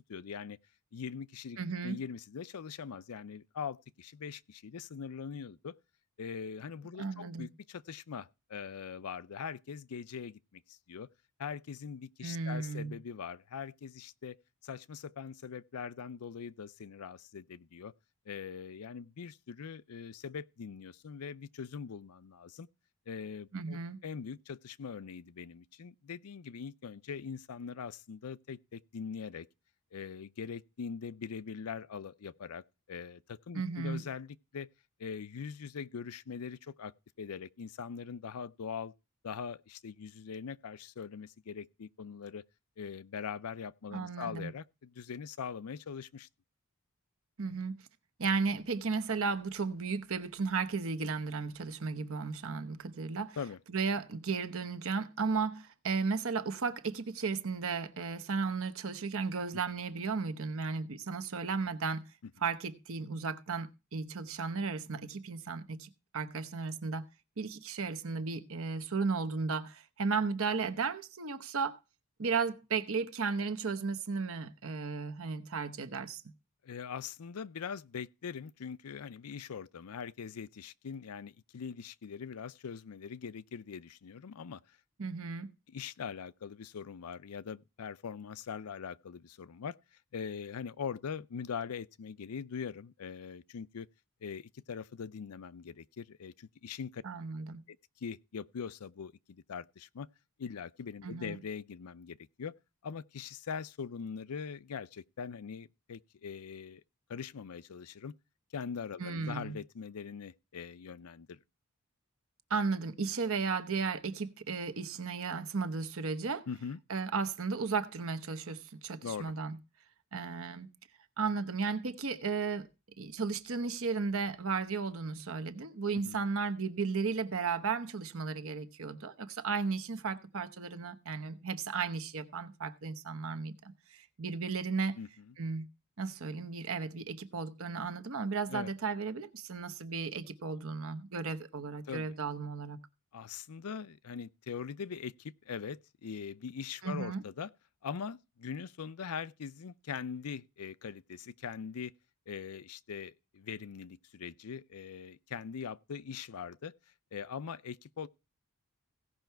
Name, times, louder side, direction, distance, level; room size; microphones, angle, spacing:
voice 1, 0.1-0.6 0.9-1.6 1.8-5.8 6.2-11.1 11.4-14.4 14.6-17.9 18.3-22.7 23.1-29.5 29.9-34.7 35.0-38.9 39.2-42.4 42.8-46.3 53.4-53.6 59.5-59.6 62.2-62.3 76.6-84.6 85.7-89.8 90.1-93.9 94.2-97.0 97.7-100.1 100.4-102.5 102.8-106.8 107.1-108.1 108.5-111.4 116.5-116.8 119.0-119.3 126.0-126.3 135.0-135.3 138.5-138.7 141.9-142.1 143.1-147.5 147.8-151.9 152.3-156.7 157.1-158.1, left 6 dB, 85° left, 0.5 m, -42 dB
voice 2, 1.6-2.0 7.0-7.5 12.2-13.0 23.5-24.0 33.5-34.0 43.9-44.5 47.4-47.8 48.2-53.4 53.7-62.0 62.4-67.0 67.4-71.8 72.2-76.2 85.0-85.5 97.0-97.6 101.0-101.4 109.0-109.6 112.5-116.4 116.9-119.6 120.1-120.7 121.2-122.7 123.0-133.6 134.2-134.9 135.4-135.7 136.0-142.8 146.8-147.2, right 4 dB, 65° right, 0.9 m, -34 dB
16.5 x 5.7 x 4.5 m
head